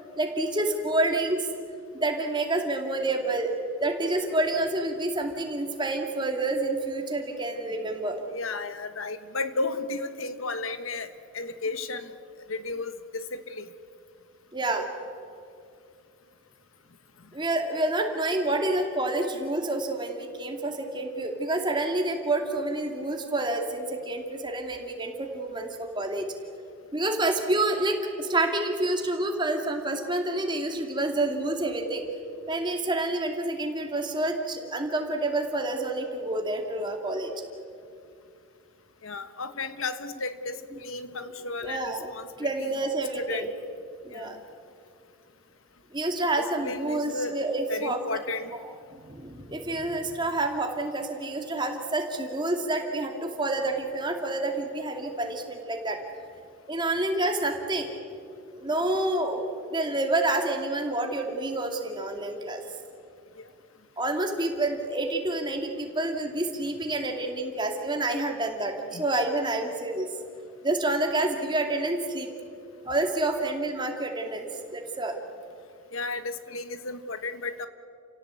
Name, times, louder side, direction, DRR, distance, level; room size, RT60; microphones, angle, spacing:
voice 1, 0.2-1.5 2.0-3.5 3.8-8.2 14.5-14.9 17.3-26.3 26.9-32.0 32.5-37.3 41.1-41.3 41.6-42.1 42.4-43.5 44.0-44.4 45.9-48.2 48.5-48.6 48.9-56.0 56.7-57.9 58.5-62.6 64.0-70.1 70.6-72.3 72.8-74.5 74.7-75.2, right 2 dB, 20° right, 3 dB, 2.5 m, -28 dB
voice 2, 8.3-12.1 12.5-13.7 39.0-42.7 43.2-43.5 44.1-44.4 46.4-47.4 47.7-48.5 63.4-63.5 68.9-69.0 75.9-77.7, left 3 dB, 75° left, 11 dB, 1.3 m, -34 dB
29.5 x 17.0 x 8.5 m, 2.4 s
head